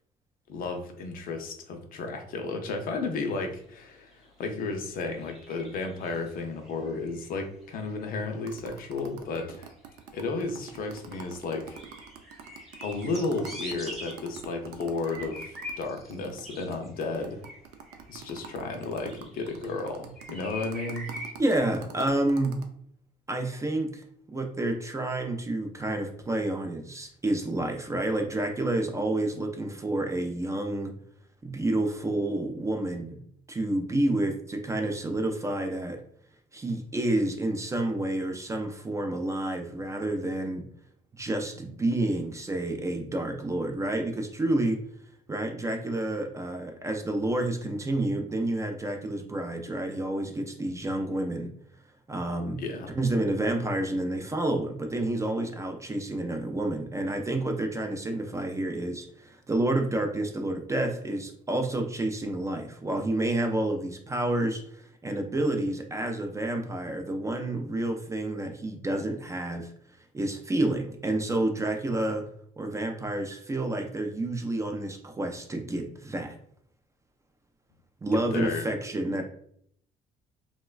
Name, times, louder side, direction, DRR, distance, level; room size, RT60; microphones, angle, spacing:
voice 1, 0.5-9.7 10.1-11.8 12.8-17.4 18.1-21.1 52.6-52.9 78.3-78.6, left 3 dB, 60° left, 5 dB, 0.5 m, -33 dB
sound 1, 4.1-4.3 5.0-6.3 6.6-7.4 7.7-8.5 9.3-10.3 10.6-11.2 11.5-14.5 15.0-16.2 16.4-19.8 20.2-21.3, equal, ahead, 0.8 m, -44 dB
sound 2, 8.5-16.4 16.7-16.8 17.0-22.7, right 8 dB, 80° right, 0.4 m, -45 dB
voice 2, 21.4-22.6 23.3-24.0 24.3-30.9 31.4-33.2 33.5-36.0 36.5-40.7 41.1-44.8 45.3-51.5 52.1-52.6 52.9-69.7 70.1-72.3 72.6-76.3 78.0-79.2, right 1 dB, 20° right, 4 dB, 0.3 m, -29 dB
3.0 x 2.1 x 2.3 m, 0.64 s
cardioid pair, 110°, 17 cm